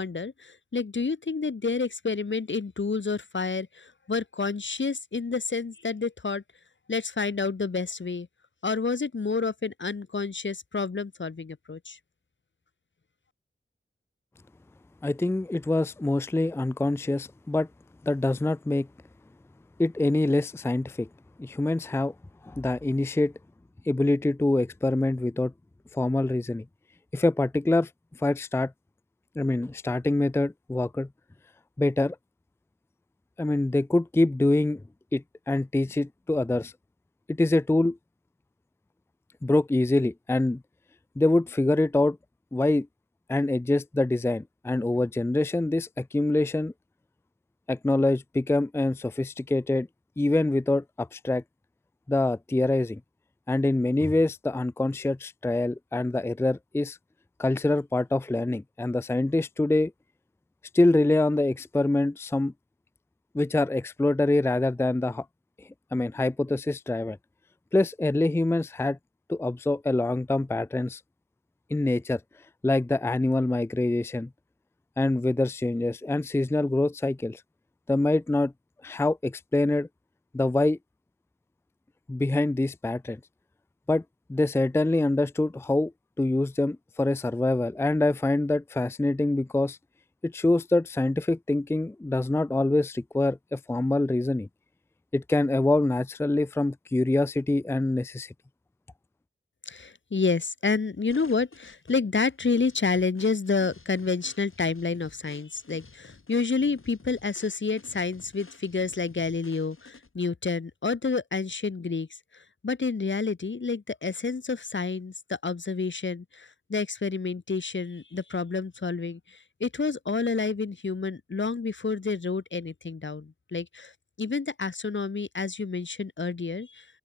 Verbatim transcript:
wonder, like, do you think that their experiment in tools or fire were conscious in the sense that they thought, let's find out the best way? Or was it more of an unconscious problem solving approach? I think it was mostly unconscious, but that does not make it any less scientific. Humans have the innate ability to experiment without formal reasoning. If a particular fire start, I mean, starting method worked better, I mean, they could keep doing it and teach it to others. It is a tool broke easily, and they would figure it out why and adjust the design. And over generation, this accumulation acknowledge become and sophisticated even without abstract the theorizing. And in many ways, the unconscious trial and the error is cultural part of learning. And the scientists today still rely on the experiment, some which are exploratory rather than the hy- I mean hypothesis driven. Plus, early humans had to observe a long-term patterns in nature, like the annual migration and weather changes and seasonal growth cycles. They might not have explained the why behind these patterns, but they certainly understood how to use them for a survival. And I find that fascinating because it shows that scientific thinking does not always require a formal reasoning. It can evolve naturally from curiosity and necessity. Yes, and you know what? Like, that really challenges the conventional timeline of science. Like, usually people associate science with figures like Galileo, Newton, or the ancient Greeks. But in reality, like, the essence of science, the observation, the experimentation, the problem solving, it was all alive in human long before they wrote anything down. Like, even the astronomy, as you mentioned earlier,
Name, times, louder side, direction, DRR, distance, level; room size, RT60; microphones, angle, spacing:
voice 1, 0.0-6.4 6.9-8.3 8.6-12.0 99.7-112.1 112.3-123.9 124.2-126.9, left 4 dB, 65° left, 1.1 m, -29 dB
voice 2, 15.0-17.7 18.0-18.9 19.8-21.1 21.4-22.1 22.4-23.3 23.9-25.5 25.9-26.6 27.1-27.9 28.2-28.7 29.4-31.1 31.8-32.2 33.4-34.8 35.1-36.7 37.3-38.0 39.4-40.6 41.2-42.2 42.5-42.9 43.3-46.7 47.7-49.9 50.2-51.4 52.1-53.0 53.5-57.0 57.4-59.9 60.7-62.5 63.3-65.3 65.9-67.2 67.7-69.0 69.3-71.0 71.7-72.2 72.6-74.3 75.0-77.4 77.9-78.5 78.8-79.9 80.3-80.8 82.1-83.2 83.9-84.0 84.3-85.9 86.2-89.8 90.2-94.5 95.1-98.3, left 2 dB, 10° left, 0.4 m, -25 dB
sound 1, 101.1-110.3, left 4 dB, 85° left, 5.3 m, -52 dB
open air
wide cardioid pair, 65°, 21 cm